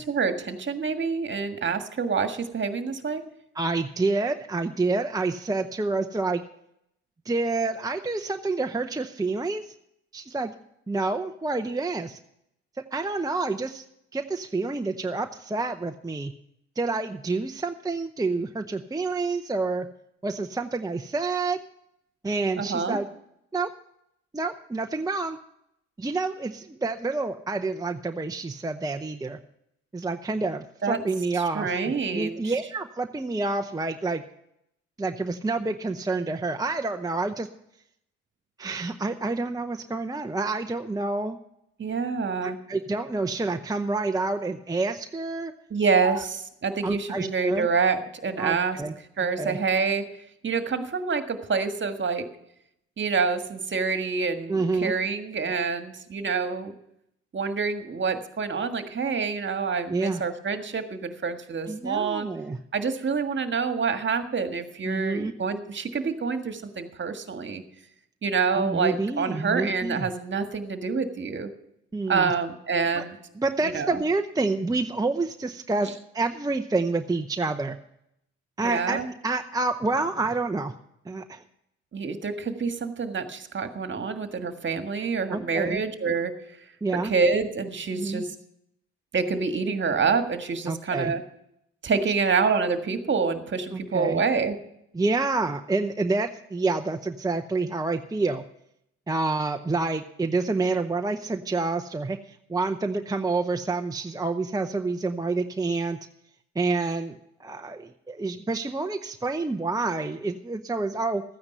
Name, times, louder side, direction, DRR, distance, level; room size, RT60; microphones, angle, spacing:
voice 1, 0.0-3.2 22.6-23.0 30.8-31.0 31.5-32.5 41.8-42.6 45.7-48.8 49.2-50.0 50.4-52.2 53.0-56.7 57.3-62.3 62.7-67.6 68.2-71.5 72.1-73.2 73.6-74.0 78.6-79.0 81.9-86.6 87.0-88.3 89.1-91.2 91.8-94.6, right 5 dB, 40° right, 7 dB, 1.7 m, -27 dB
voice 2, 3.6-6.4 7.3-9.7 10.1-10.5 10.9-12.2 12.9-13.8 14.1-16.3 16.8-19.9 20.2-21.6 22.2-23.1 23.5-23.7 24.3-25.4 26.0-29.4 29.9-31.8 32.1-34.2 35.0-37.5 38.6-41.4 42.4-45.5 46.0-46.2 46.8-47.7 48.4-48.9 49.4-49.6 54.5-54.9 59.9-60.2 61.7-62.6 64.9-65.3 68.5-70.1 71.9-72.3 73.0-73.1 73.4-77.8 78.6-80.7 81.1-81.4 85.3-85.8 86.8-87.1 87.9-88.2 90.7-91.1 93.7-94.2 94.9-98.4 99.1-106.0 106.5-111.2, right 3 dB, 10° right, 6 dB, 0.8 m, -28 dB
14.0 x 9.6 x 5.5 m, 0.77 s
supercardioid pair, 60°, 30 cm